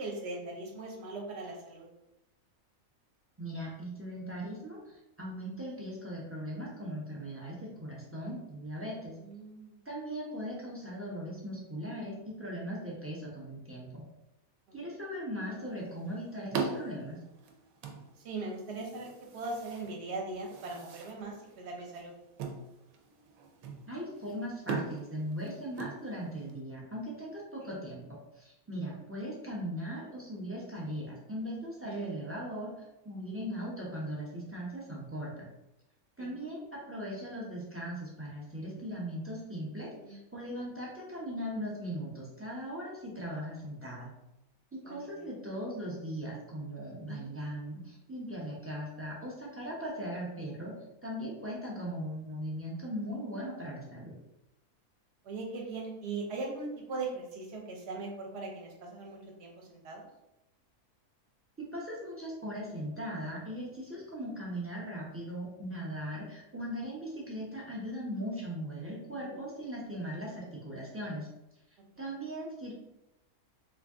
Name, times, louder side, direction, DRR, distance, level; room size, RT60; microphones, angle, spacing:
voice 1, 0.0-1.9 9.2-9.8 13.0-13.1 18.2-22.1 31.8-32.1 36.2-36.3 40.0-40.2 44.8-45.2 47.1-47.3 55.2-60.1 69.2-69.4 72.0-72.1, right 3 dB, 55° right, 0 dB, 1.0 m, -40 dB
voice 2, 3.4-9.1 9.8-14.0 14.7-17.2 23.9-35.4 36.2-44.1 44.7-50.7 51.0-54.1 61.7-71.3 72.0-72.7, equal, 20° right, -5 dB, 0.3 m, -39 dB
sound 1, 15.5-26.6, right 5 dB, 80° right, 1.0 m, -42 dB
3.2 x 2.5 x 3.5 m, 0.91 s
omnidirectional pair, 1.5 m